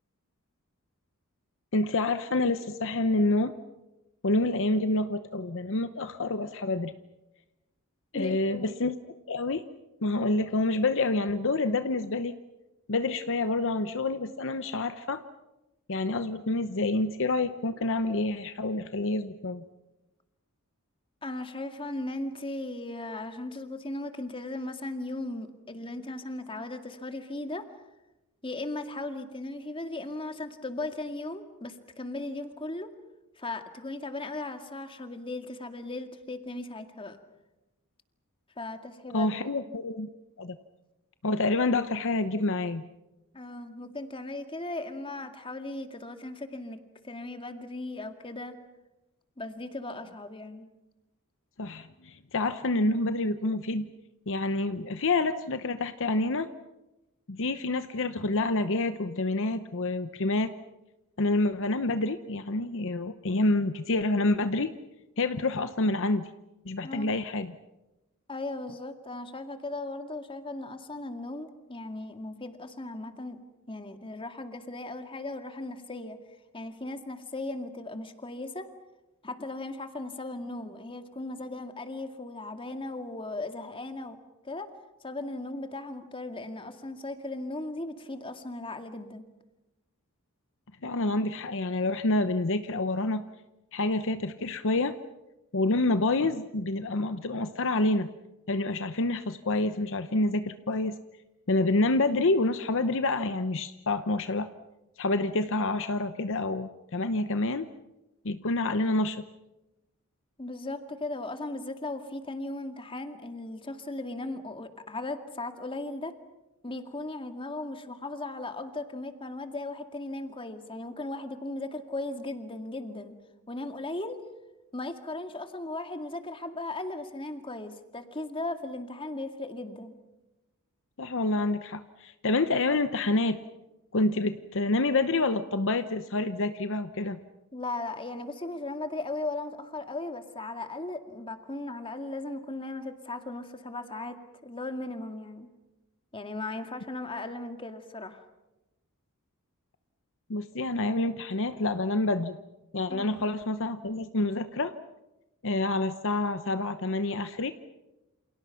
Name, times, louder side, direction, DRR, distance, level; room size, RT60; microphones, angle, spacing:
voice 1, 1.7-3.5 4.2-6.9 8.1-9.0 9.3-9.6 10.0-12.4 12.9-15.2 15.9-19.6 39.1-40.1 40.4-40.6 41.2-42.8 51.6-53.9 54.3-56.5 57.3-60.5 61.2-64.7 65.2-66.3 66.6-67.6 90.8-93.2 93.7-95.0 95.5-98.1 98.5-100.9 101.5-104.5 105.0-107.7 108.2-109.3 131.0-133.4 133.9-137.2 150.3-152.4 152.7-154.7 155.4-157.5, left 2 dB, 60° left, 10 dB, 0.9 m, -28 dB
voice 2, 8.1-8.7 21.2-27.7 28.4-32.9 33.4-37.2 38.6-39.8 43.3-48.6 49.4-50.7 66.8-67.1 68.3-73.4 73.7-76.2 76.5-78.7 79.2-84.2 84.4-84.7 85.0-89.2 110.4-116.2 116.6-123.2 123.5-124.2 124.7-130.0 137.5-144.2 144.4-145.5 146.1-148.2 152.9-153.2, left 2 dB, 25° left, 7 dB, 2.1 m, -37 dB
29.0 x 27.5 x 5.8 m, 0.99 s
head